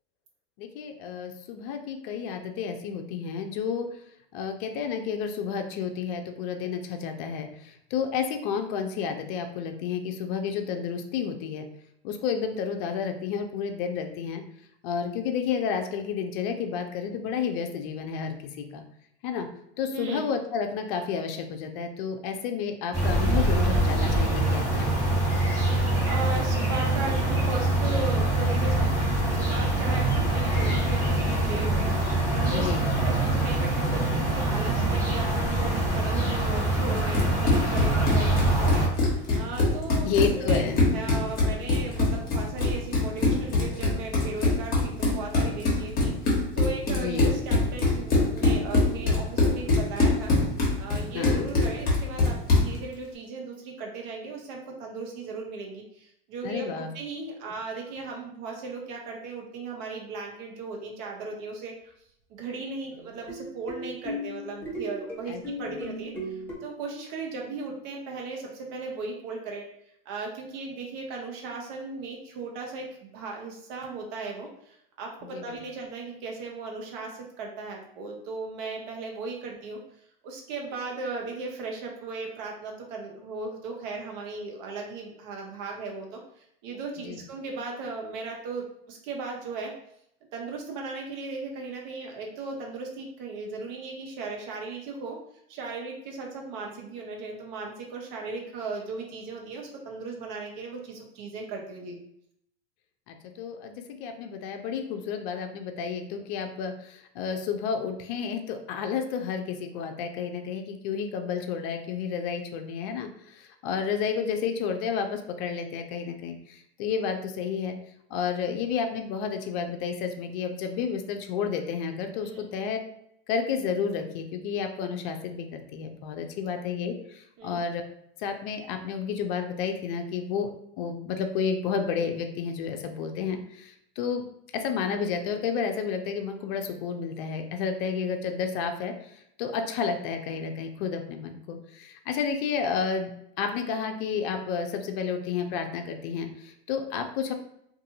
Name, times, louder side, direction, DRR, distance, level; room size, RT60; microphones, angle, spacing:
voice 1, 0.6-3.9 4.3-11.7 12.0-14.4 14.8-18.8 19.2-19.5 19.8-25.3 32.5-32.8 40.1-40.8 41.4-41.5 46.9-47.3 51.1-51.5 56.4-56.9 65.3-65.4 65.7-65.8 75.3-75.6 87.0-87.2 103.1-117.8 118.1-122.8 123.3-127.8 128.2-130.5 130.8-134.2 134.5-139.1 139.4-143.1 143.4-147.3, left 6 dB, 55° left, 6 dB, 0.5 m, -31 dB
voice 2, 19.9-20.2 26.1-32.7 33.0-50.3 50.8-61.7 62.3-69.7 70.0-79.8 80.2-89.7 90.3-95.2 95.5-102.0 122.2-122.5 127.4-127.6, right 4 dB, 55° right, 0 dB, 1.0 m, -37 dB
Ambient Nature (with birds), 22.9-38.9, right 1 dB, 10° right, 1.3 m, -24 dB
Run, 36.9-52.8, left 2 dB, 30° left, 1.1 m, -24 dB
sound 1, 62.9-66.5, equal, 5° left, 1.1 m, -37 dB
2.6 x 2.5 x 2.7 m, 0.74 s
hypercardioid pair, 115°, 29 cm